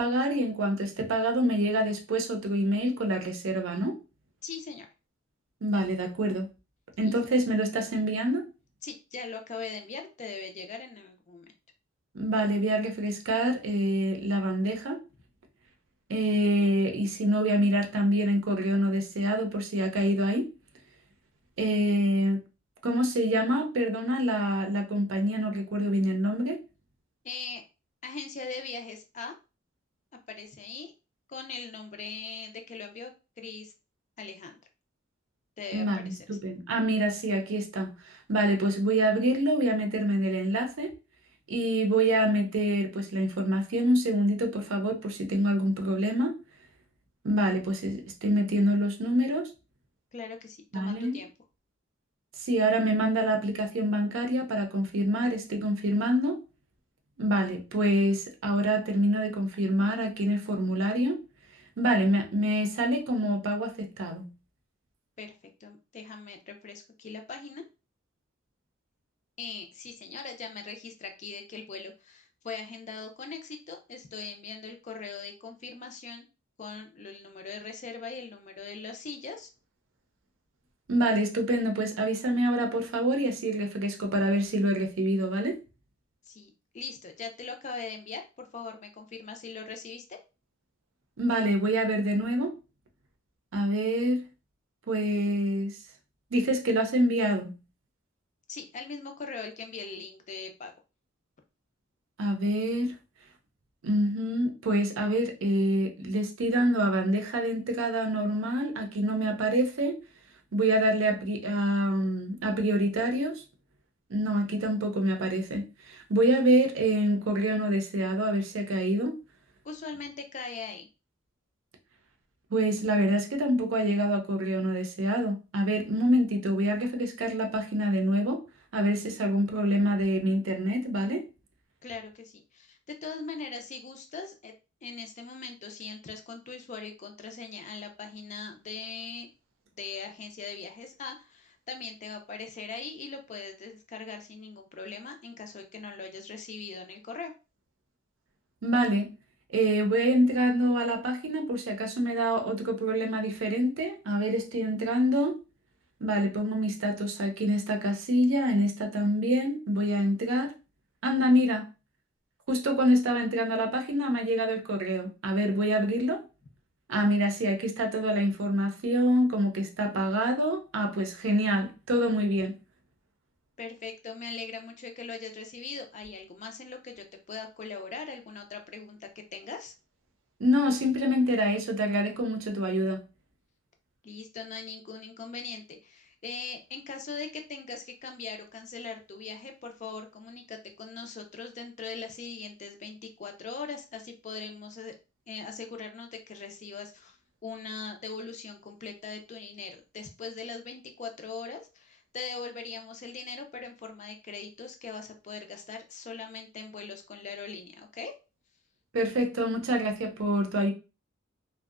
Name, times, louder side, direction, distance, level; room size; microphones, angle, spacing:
voice 1, 0.0-3.9 5.6-6.5 7.0-8.5 12.1-15.0 16.1-20.5 21.6-22.4 22.8-26.6 35.7-40.9 41.5-46.4 47.2-49.5 50.7-51.2 52.4-56.4 57.2-61.2 61.8-64.3 80.9-85.6 91.2-92.5 93.5-94.2 94.9-95.8 96.3-97.6 102.2-102.9 103.8-110.0 110.5-113.3 114.1-119.1 122.5-128.4 128.7-131.2 148.6-149.1 149.5-155.4 156.0-160.5 161.0-161.7 162.5-166.2 166.9-172.5 180.4-183.0 208.9-210.7, right 1 dB, 80° right, 0.5 m, -26 dB
voice 2, 4.4-4.9 7.0-7.1 8.8-11.5 27.2-27.6 28.0-29.3 30.3-30.9 31.3-33.1 33.4-33.7 34.2-34.5 35.6-36.4 50.1-51.3 65.2-65.3 65.6-67.6 69.4-76.3 76.6-79.5 86.3-90.2 98.5-100.7 119.6-120.9 131.8-134.5 134.8-139.3 139.8-147.3 173.6-179.7 184.0-194.9 195.3-197.2 197.4-208.1, left 5 dB, 35° left, 0.4 m, -40 dB
2.6 x 2.1 x 2.4 m
head